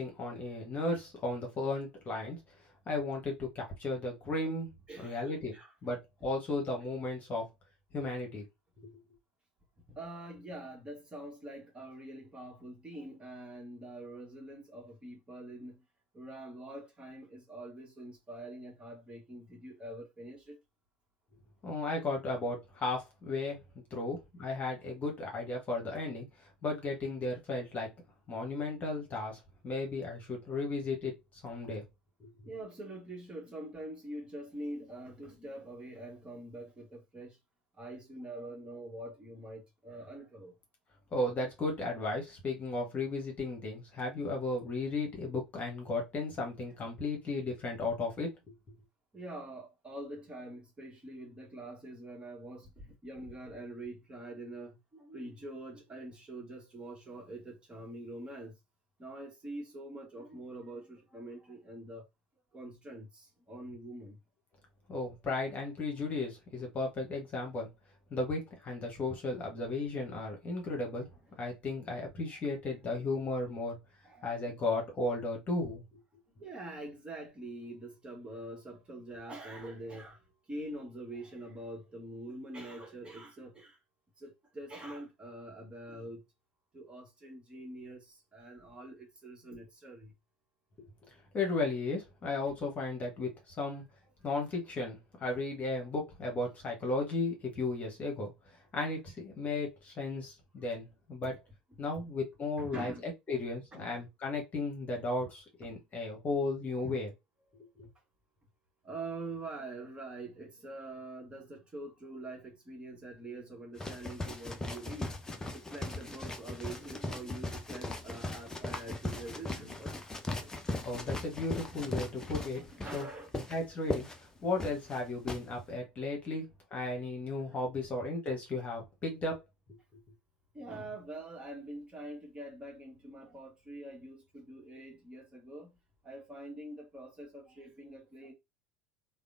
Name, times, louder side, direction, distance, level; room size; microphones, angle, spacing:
voice 1, 0.0-2.4 2.9-4.7 5.0-5.5 5.8-7.5 7.9-8.4 8.8-8.9 21.6-23.6 23.9-27.9 28.3-31.1 31.4-31.8 32.2-32.3 41.1-48.5 64.9-67.7 68.1-71.1 71.4-73.8 74.2-76.0 91.3-93.8 94.2-98.3 98.7-101.4 101.8-107.1 107.8-107.9 120.8-122.6 122.9-123.1 123.5-126.4 126.7-129.4, left 2 dB, 30° left, 1.2 m, -35 dB
voice 2, 4.9-5.7 9.9-15.8 16.1-20.6 32.4-37.4 37.8-40.5 49.1-58.6 59.0-62.1 62.5-64.2 74.0-74.4 76.3-83.8 84.2-86.2 86.7-90.1 92.5-92.6 101.8-102.1 102.6-103.1 103.7-104.0 106.7-106.9 108.8-115.2 115.5-120.1 120.4-120.6 122.5-123.3 127.5-127.6 130.5-135.8 136.0-138.3, right 1 dB, 20° right, 1.3 m, -45 dB
sound 1, 113.8-125.4, left 2 dB, 10° left, 0.6 m, -39 dB
3.4 x 2.2 x 2.6 m
figure-of-eight pair, 70°, 5 cm